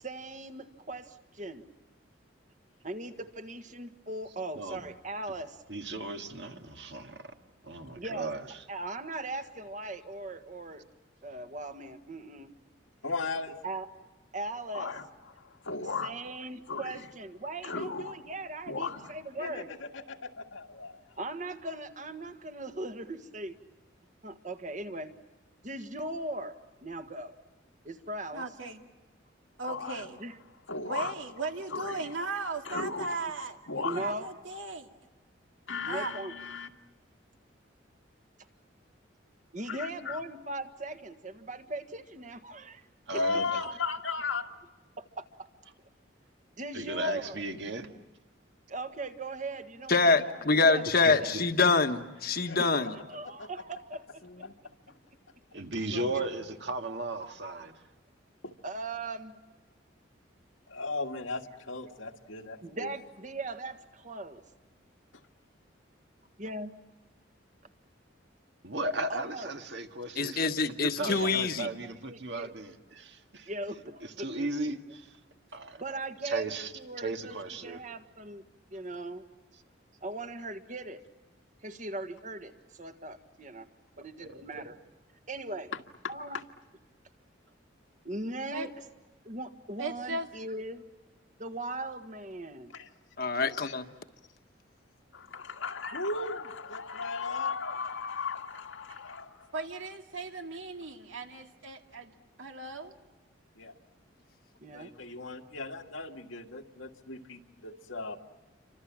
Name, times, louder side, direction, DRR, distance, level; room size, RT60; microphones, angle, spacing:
voice 1, 0.0-1.6 2.8-5.6 8.0-8.3 8.7-10.9 11.2-12.5 13.6-13.9 14.3-14.9 16.0-19.7 21.2-23.6 24.2-25.1 25.6-27.3 27.8-28.4 30.2-30.4 32.3-32.4 33.8-34.3 35.8-36.3 39.5-42.8 43.1-43.2 45.0-45.5 46.6-47.4 48.7-51.3 52.6-54.5 55.8-55.9 57.2-57.7 58.6-59.4 62.6-64.4 66.4-66.7 69.1-69.5 71.0-71.3 72.1-72.5 73.5-74.5 75.8-77.4 77.6-78.4 78.7-79.2 80.0-81.0 81.6-83.7 84.0-84.7 85.3-85.7 86.1-86.4 88.0-88.7 89.3-90.8 91.4-92.7 104.6-104.9, right 2 dB, 40° right, 7 dB, 1.6 m, -39 dB
voice 2, 5.7-7.1 7.7-8.5 43.1-43.5 46.7-47.9 51.0-51.5 55.5-57.7 68.6-70.4 70.8-73.5 74.0-75.1 75.5-76.0 76.2-76.7 77.0-77.8 84.2-84.6, right 2 dB, 60° right, 5 dB, 1.9 m, -36 dB
voice 3, 13.0-13.6 14.7-15.0 15.4-16.1 16.7-17.0 17.6-18.2 18.7-19.1 19.4-21.2 29.7-30.1 30.7-31.1 31.7-32.1 32.7-33.2 33.7-34.1 35.7-36.7 39.7-40.2 43.1-44.5 52.5-52.8 53.2-53.5 54.4-54.5 58.4-58.5 60.7-62.9 86.3-86.4 92.7-92.9 95.3-99.5 103.6-103.7 104.7-108.2, left 4 dB, 80° left, 4 dB, 1.9 m, -36 dB
voice 4, 28.3-28.8 29.6-30.2 30.9-34.9 35.9-36.2 88.5-88.7 89.8-90.3 98.9-99.0 99.5-102.1 102.4-102.9, right 3 dB, 85° right, 4 dB, 2.3 m, -37 dB
voice 5, 49.9-52.9 55.9-56.0 70.2-71.7 93.2-93.8, left 4 dB, 50° left, 7 dB, 1.3 m, -25 dB
29.5 x 25.5 x 7.4 m, 1.2 s
head